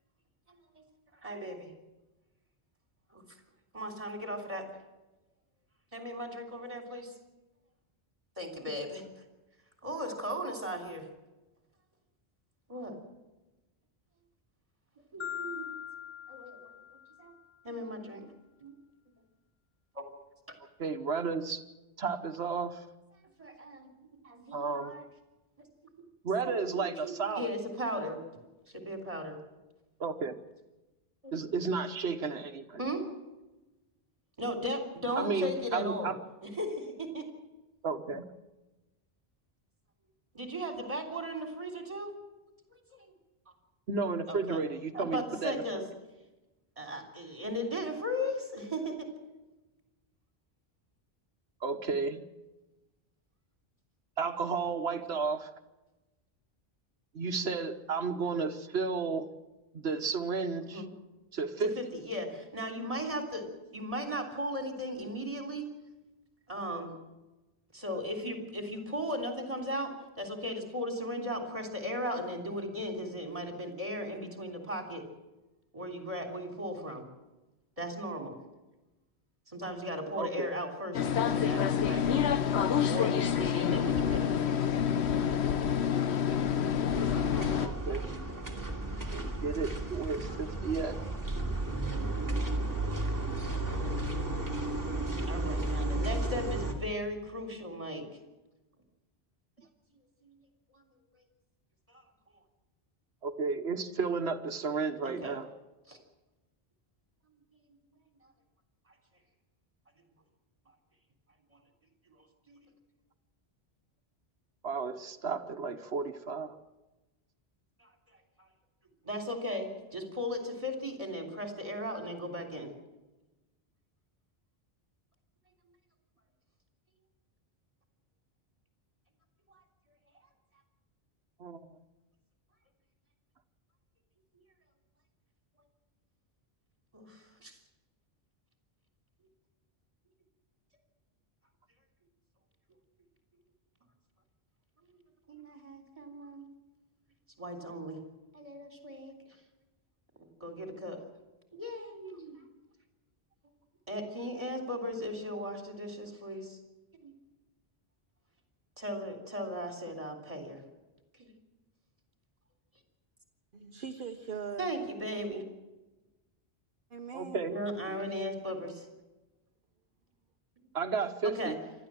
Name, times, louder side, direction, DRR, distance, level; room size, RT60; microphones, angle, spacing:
voice 1, 1.2-1.7 3.1-3.2 3.7-4.7 5.9-7.1 8.4-9.1 9.8-11.0 12.7-12.9 15.1-15.7 16.3-16.7 17.2-17.3 17.6-18.3 18.6-18.7 19.9-20.0 23.4-23.9 24.2-25.0 26.4-28.2 28.7-29.4 31.2-31.5 32.2-32.3 32.8-33.0 34.4-36.1 36.6-37.2 40.3-42.1 42.9-43.1 44.3-44.6 44.9-45.8 46.8-49.1 60.7-60.9 61.8-63.5 63.7-65.7 66.5-67.0 67.7-75.0 75.7-77.1 77.8-78.4 79.5-82.3 82.9-84.3 95.3-98.1 100.2-100.4 101.9-102.0 105.0-105.4 105.9-106.0 112.1-112.6 117.8-117.9 119.0-122.7 136.9-137.6 145.3-146.5 147.4-148.0 148.3-149.1 150.4-151.0 151.5-152.4 153.9-156.6 157.0-157.1 158.8-160.6 161.2-161.3 164.6-165.4 167.4-168.9 171.3-171.6, equal, 35° right, 3 dB, 3.4 m, -37 dB
Marimba xylophone, 15.2-17.4, left 9 dB, 45° left, 1.1 m, -41 dB
voice 2, 20.8-21.6 22.0-22.8 24.5-24.9 26.2-27.5 30.0-30.4 31.3-32.8 35.2-36.1 37.8-38.2 43.9-45.6 51.6-52.2 54.2-55.5 57.1-59.3 59.7-60.8 61.3-61.7 80.2-80.5 87.6-88.0 89.1-91.0 103.2-105.5 114.6-116.6 131.4-131.7 167.1-167.6 170.7-171.5, right 4 dB, 85° right, 6 dB, 1.4 m, -33 dB
sound 1, 80.9-87.7, left 8 dB, 90° left, 1.2 m, -28 dB
sound 2, 86.9-96.7, right 2 dB, 20° right, 2.7 m, -33 dB
voice 3, 163.5-164.9 166.9-167.4 170.9-171.0, right 6 dB, 55° right, 5 dB, 1.2 m, -41 dB
27.0 x 13.0 x 7.6 m, 1.1 s
omnidirectional pair, 1.1 m